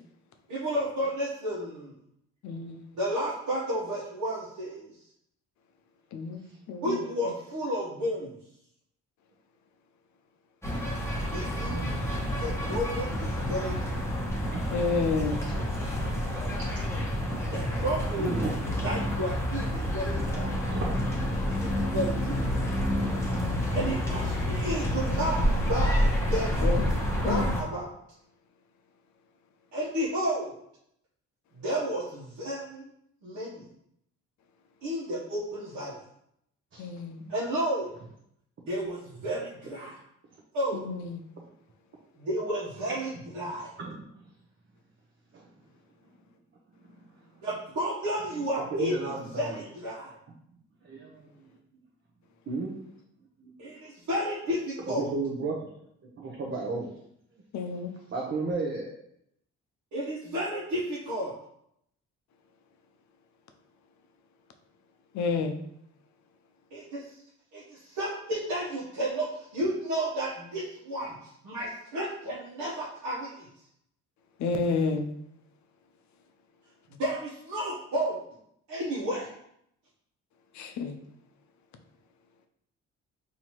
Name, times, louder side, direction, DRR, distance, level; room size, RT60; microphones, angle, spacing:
voice 1, 0.5-1.9 2.9-4.9 6.8-8.3 11.3-12.0 12.4-14.1 15.5-16.7 17.5-18.4 18.8-20.7 21.4-22.6 23.7-26.6 27.1-27.9 29.7-30.6 31.6-32.9 33.2-33.7 34.8-36.0 37.3-37.9 38.7-40.0 40.5-40.8 42.2-43.7 47.4-50.0 53.6-55.1 59.9-61.3 66.7-67.1 67.5-71.1 71.4-73.5 77.0-78.1 78.7-79.3, equal, 70° right, -8 dB, 1.1 m, -32 dB
voice 2, 2.4-2.9 6.1-6.4 6.7-7.0 14.7-15.4 25.1-25.5 26.6-27.6 36.8-37.2 40.7-41.2 57.5-57.9 65.1-65.5 74.4-75.1 80.5-81.0, left 4 dB, 70° left, 6 dB, 0.6 m, -30 dB
sound 1, 10.6-27.6, equal, 10° left, 0.9 m, -29 dB
voice 3, 18.2-18.5 20.7-21.2 36.7-36.9 37.3-37.4 42.9-43.0 43.8-44.1 45.3-45.5 48.7-49.6 50.8-51.5 52.5-52.7 53.4-53.5 54.9-55.6 56.2-56.9 58.1-58.9, right 3 dB, 40° right, -1 dB, 0.7 m, -33 dB
4.1 x 2.8 x 3.0 m, 0.74 s
cardioid pair, 90°, 30 cm